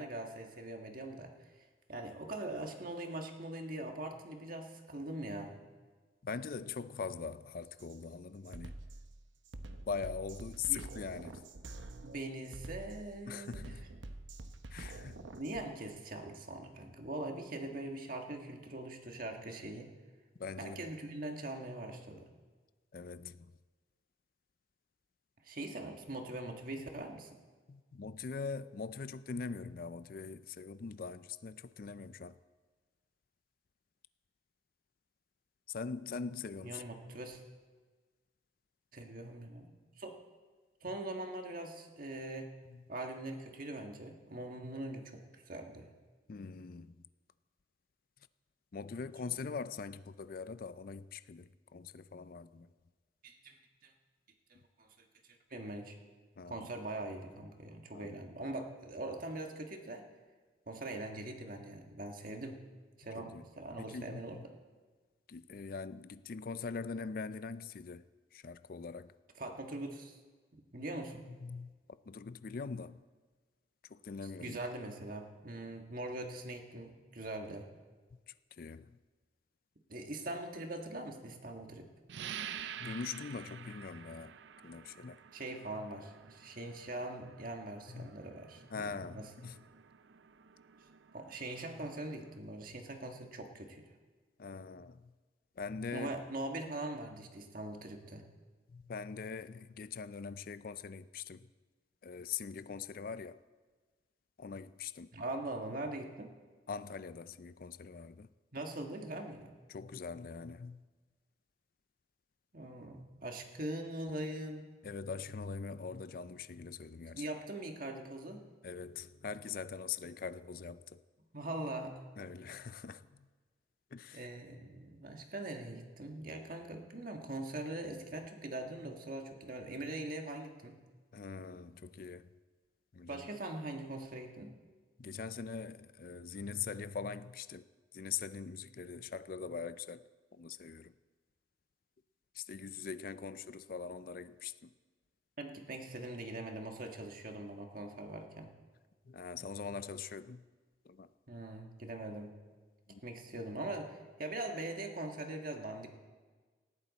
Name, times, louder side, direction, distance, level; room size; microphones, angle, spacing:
voice 1, 0.0-1.3 1.9-5.6 10.6-10.8 12.0-13.7 15.3-19.9 20.6-22.3 25.4-27.3 36.6-37.4 38.9-40.2 40.8-42.5 42.9-45.9 53.2-53.9 54.5-56.0 56.5-60.0 60.7-62.6 63.0-64.4 69.4-70.2 70.5-71.3 74.2-77.7 79.9-81.9 85.3-89.6 91.1-93.9 95.9-98.3 105.1-106.3 108.5-109.5 112.5-114.8 117.1-118.5 121.3-122.0 124.1-130.8 133.1-134.5 145.4-148.5 151.3-152.3 153.0-155.9, right 2 dB, 50° right, 1.6 m, -42 dB
voice 2, 6.2-8.7 9.9-11.4 13.3-13.8 14.7-15.3 20.4-20.9 22.9-23.5 27.7-32.4 35.7-36.8 42.7-42.8 46.3-47.0 48.7-52.7 56.4-56.7 57.9-58.2 63.1-63.4 63.8-64.4 65.3-69.1 71.4-71.7 72.1-73.0 73.9-74.6 78.6-79.0 82.8-84.4 84.6-85.2 87.9-88.1 88.7-89.6 94.4-95.1 95.6-96.1 98.7-101.5 102.0-103.4 104.4-105.1 106.7-108.3 109.7-110.8 114.8-117.2 118.6-121.0 122.2-123.3 123.9-124.2 131.1-132.3 132.9-133.3 135.0-137.6 137.9-140.9 142.3-144.7 149.1-150.4 150.9-151.1 152.9-153.0, left 5 dB, 50° left, 0.4 m, -42 dB
Drum kit, 7.8-8.0 8.5-15.6, right 2 dB, 90° right, 0.9 m, -47 dB
sound 1, 82.1-92.4, right 8 dB, 75° right, 0.5 m, -50 dB
19.0 x 14.0 x 4.2 m
head